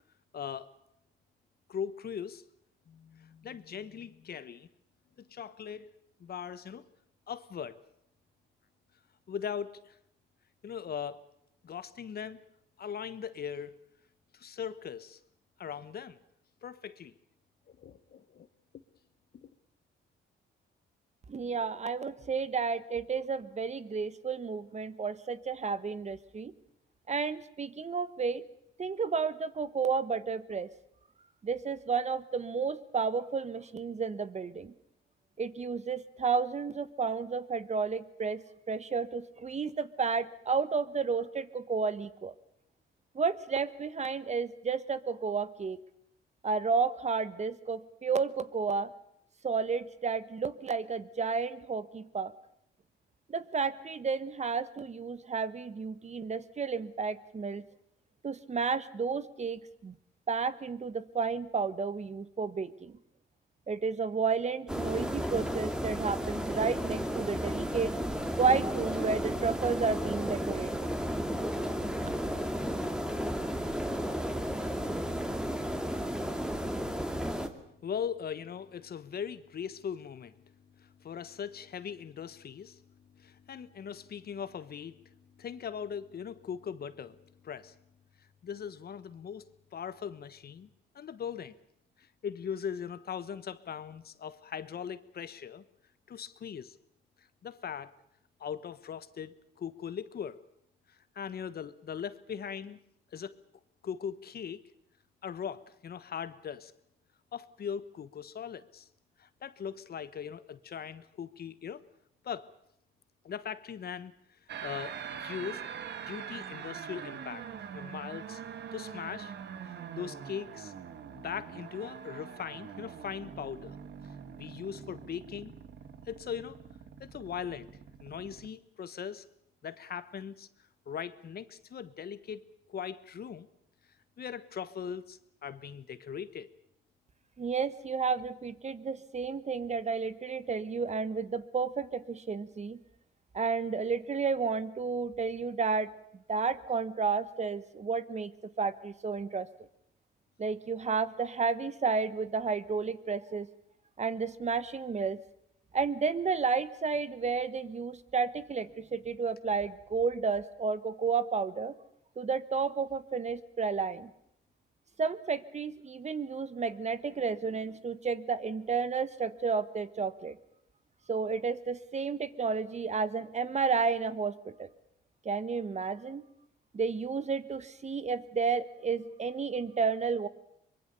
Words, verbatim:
uh, crow cruise that gently carry the chocolate bars, you know, upward without, you know, uh, ghosting them, allowing the air to circus around them perfectly. Yeah, I would say that it is a very graceful movement for such a heavy industry. And speaking of weight, think about the cocoa butter press. This is one of the most powerful machines in the building. It uses thousands of pounds of hydraulic press pressure to squeeze the fat out of the roasted cocoa liquor. What's left behind is just a cocoa cake, a rock hard disk of pure cocoa solids that look like a giant hockey puck. The factory then has to use heavy duty industrial impact mills to smash those cakes back into the fine powder we use for baking. It is a violent, noisy process that happens right next to the delicate, quiet room where the truffles are being decorated. Well, uh, you know, it's a very graceful moment for a such heavy industries. And you know, speaking of a weight, think about a you know cocoa butter press. This is one of the most powerful machine in the building. It uses you know thousands of pounds of hydraulic pressure to squeeze the fat out of roasted cocoa liquor. And you know the, the left behind is a cocoa cake, a rock, you know hard disk of pure cocoa solids that looks like a you know a giant hooky you know puck. The factory then uh, used duty industrial impact you know, miles to smash those cakes back into a refined you know fine powder we use for baking. It's a you know it's a violent, noisy process that happens right next to a delicate, quiet room where truffles are being decorated. Yes, you have repeated the same thing that I literally tell you, and with the perfect efficiency. And literally, I want to tell you that that contrast is what makes the factory so interesting. Like you have the heavy side with the hydraulic presses and the smashing mills, and then the light side where they use static electricity to apply gold dust or cocoa powder to the top of a finished praline. Some factories even use magnetic resonance to check the internal structure of their chocolate. So it is the same technology as an M R I in a hospital. Can you imagine? They use it to see if there is any internal wall.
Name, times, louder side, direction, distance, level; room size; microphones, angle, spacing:
voice 1, 0.3-0.7 1.7-2.4 2.9-4.7 5.3-5.9 6.2-6.9 7.3-7.8 9.3-9.9 10.6-11.2 11.6-12.4 12.8-13.8 14.3-15.2 15.6-16.2 16.6-17.1 17.8-18.5 19.4-19.5 77.8-80.3 80.8-82.8 83.2-87.2 87.4-87.7 88.4-90.7 90.9-91.5 92.2-95.6 96.1-96.7 97.4-97.9 98.4-100.4 101.1-102.8 103.1-103.3 103.8-104.6 105.2-106.7 107.3-108.9 109.2-111.8 112.2-112.5 113.2-114.1 114.6-115.6 116.1-117.4 117.7-118.4 118.7-119.3 119.9-120.7 121.1-123.8 124.4-125.5 126.1-126.6 127.0-127.7 128.0-129.2 129.6-130.5 130.9-133.5 134.2-136.5, left 7 dB, 50° left, 1.2 m, -40 dB
voice 2, 21.3-26.5 27.1-28.4 28.8-30.7 31.4-34.7 35.4-42.3 43.1-45.8 46.4-48.9 49.4-52.3 53.3-57.6 58.2-59.9 60.3-63.0 63.7-67.9 68.4-70.9 137.4-142.8 143.3-145.9 146.3-148.3 148.6-149.5 150.4-153.5 154.0-155.2 155.7-161.7 162.2-164.1 165.0-170.4 171.1-174.7 175.2-176.2 176.7-180.3, right 5 dB, 35° right, 1.2 m, -31 dB
sound 1, 64.7-77.5, equal, 5° right, 2.3 m, -33 dB
sound 2, 114.5-128.5, right 7 dB, 60° right, 1.6 m, -44 dB
24.0 x 22.5 x 6.8 m
cardioid pair, 90°, 20 cm